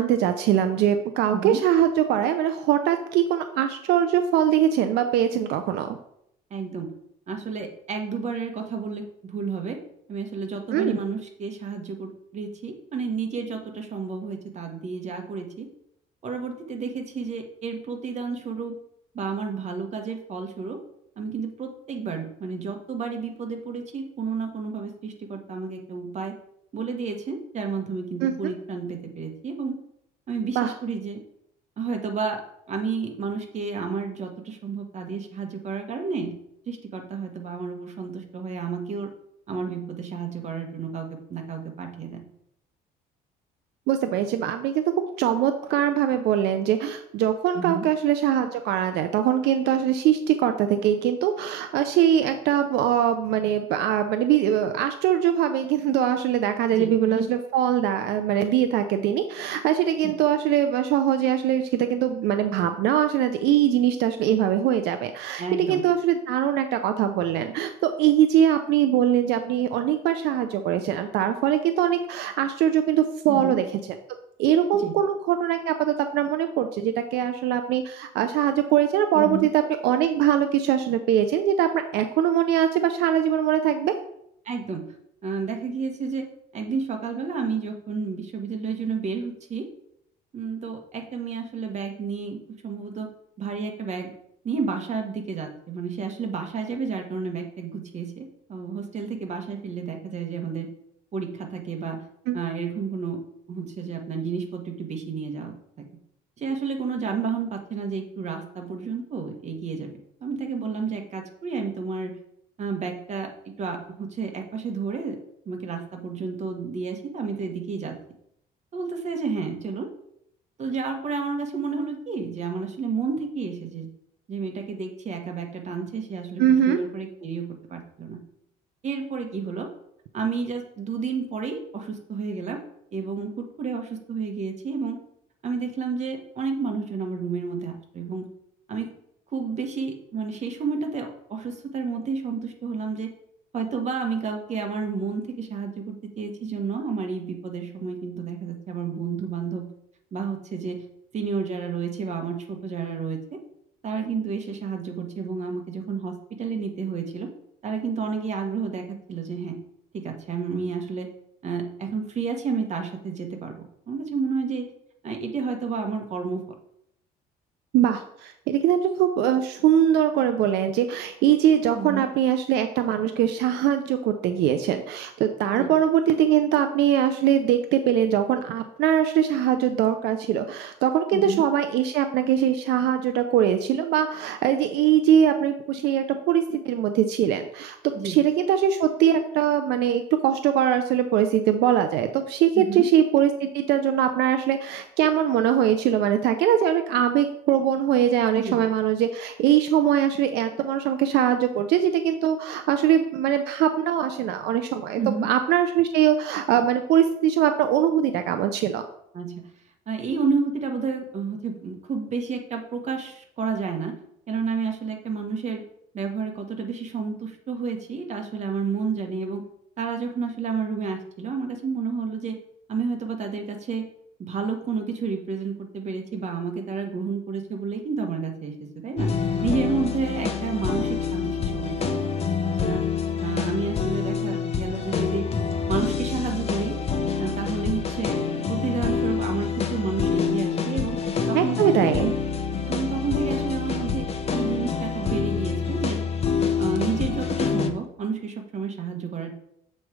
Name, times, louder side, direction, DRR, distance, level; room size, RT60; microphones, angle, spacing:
voice 1, 0.0-6.0 10.7-11.0 28.2-28.5 30.5-30.7 43.9-44.8 45.2-73.7 74.4-83.9 102.3-102.4 126.4-126.8 167.7-187.8 188.0-208.8 241.3-242.1, right 10 dB, 80° right, 8 dB, 0.5 m, -22 dB
voice 2, 6.5-6.9 7.3-9.8 10.1-15.7 16.2-18.7 19.1-20.8 21.2-26.3 26.7-29.7 30.3-31.2 31.8-36.4 36.7-39.1 39.5-42.3 47.5-47.9 56.7-57.3 60.0-60.2 65.4-65.8 73.3-73.6 74.8-74.9 79.1-79.5 84.4-84.9 85.2-86.3 86.5-89.7 90.3-92.4 92.6-93.1 93.4-94.1 94.4-100.7 101.1-102.0 102.3-103.2 103.5-105.9 106.4-109.9 110.2-112.2 112.6-115.2 115.5-117.9 118.7-119.9 120.6-123.9 124.3-128.2 128.8-129.7 130.1-132.6 132.9-135.0 135.4-138.3 138.7-138.9 139.3-143.1 143.5-149.7 150.1-150.8 151.1-153.2 153.8-157.3 157.6-159.6 159.9-161.1 161.4-164.7 165.0-166.4 171.7-172.0 175.6-175.8 181.1-181.4 187.9-188.2 192.6-192.9 198.3-198.6 205.0-205.3 209.1-209.5 209.9-213.9 214.3-215.6 215.9-219.4 219.8-222.4 222.7-223.8 224.2-229.1 229.4-232.0 232.2-232.8 233.2-235.3 235.7-236.8 237.2-241.0 241.3-242.0 242.7-244.1 244.3-246.0 246.6-249.3, right 5 dB, 45° right, 4 dB, 1.1 m, -30 dB
sound 1, 229.0-247.7, left 6 dB, 35° left, 0.6 m, -27 dB
7.2 x 3.2 x 4.7 m, 0.73 s
cardioid pair, 110°, 17 cm